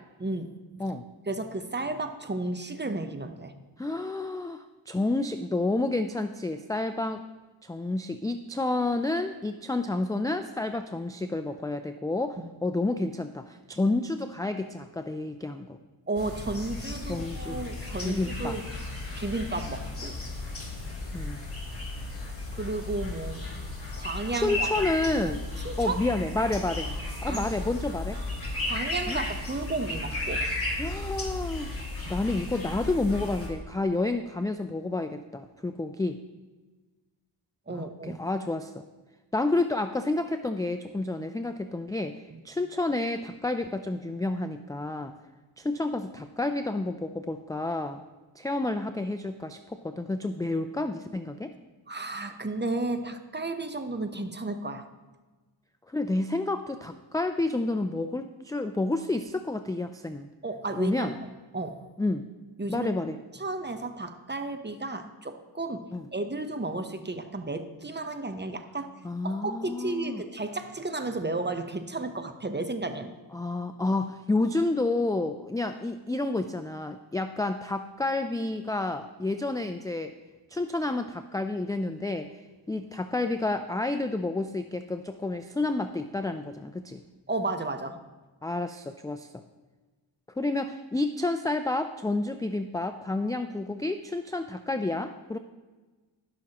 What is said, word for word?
음. 어. 그래서 그 쌀밥 정식을 먹이면 돼. 정식 너무 괜찮지. 쌀밥 정식. 이천은 이천 장소는 쌀밥 정식을 먹어야 되고. 어 너무 괜찮다. 전주도 가야겠지. 아까 내 얘기한 거. 어 전주 전주 전주 비빔밥 비빔밥 먹고. 음. 그리고 뭐 광양. 춘천은 춘천? 어 미안해 말해 말해. 아 말해 먼저 말해. 광양 가서 불고기 먹고. 나는 이거 나도 못 먹어봤는데 가 여행 가면서 먹어봐야겠다. 불고기. 어, 아, 오케이. 아 좋았어. 난 그래도 또 아까 생각했던 게 조금 전에 생각했던 게 춘천에 닭갈비가 좀 유명하니까 춘천 가서 닭갈비도 한번 먹어볼까 체험을 하게 해줄까 싶었거든. 근데 좀 매울까? 네 생각에? 아 근데 닭갈비 정도는 괜찮을 거야. 그래 내 생각도 닭갈비 정도는 먹을 줄 먹을 수 있을 것 같아 이 학생은. 어, 아 왜냐면 어, 응 말해 말해. 춘천에서 닭갈비가 조금 응. 애들도 먹을 수 있게 약간 맵기만 한 게 아니라 약간 아 떡볶이 특유의 그 달짝지근하면서 매워가지고 괜찮을 것 같아 내 생각엔. 아, 아 요즘도 그냥 이, 이런 거 있잖아. 약간 닭갈비가 예전에 이제 춘천하면 닭갈비 이랬는데 이 닭갈비가 아이들도 먹을 수 있게끔 조금 순한 맛도 있다라는 거잖아, 그치? 어 맞아 맞아. 알았어, 좋았어. 그러면 이천 쌀밥, 전주 비빔밥, 광양 불고기, 춘천 닭갈비야. 그럼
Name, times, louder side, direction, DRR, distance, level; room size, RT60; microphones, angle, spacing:
voice 1, 0.2-0.6 1.3-3.5 12.4-12.5 16.1-18.6 19.2-20.2 22.5-23.4 24.0-24.7 25.2-25.3 25.6-26.0 27.3-27.5 28.6-30.5 37.7-38.2 42.3-42.4 51.9-54.8 60.4-61.9 62.6-62.9 63.3-68.9 69.2-73.1 87.3-88.0, right 2 dB, 20° right, 8 dB, 0.9 m, -33 dB
voice 2, 3.8-7.2 7.6-15.8 17.1-17.6 18.0-18.6 21.1-21.4 24.3-25.4 25.8-26.9 27.2-28.2 29.1-29.2 30.8-31.7 32.1-36.2 37.7-38.8 39.3-42.2 42.4-45.1 45.6-48.0 48.4-51.5 55.9-60.3 60.8-61.1 62.0-62.3 62.7-63.2 65.9-66.1 69.0-70.2 73.3-80.1 80.5-82.3 82.7-87.0 88.4-89.3 90.4-95.4, left 2 dB, 10° left, 8 dB, 0.4 m, -30 dB
sound 1, 16.2-33.5, left 2 dB, 30° left, 2.9 m, -34 dB
18.0 x 6.1 x 3.0 m, 1.2 s
cardioid pair, 55°, 47 cm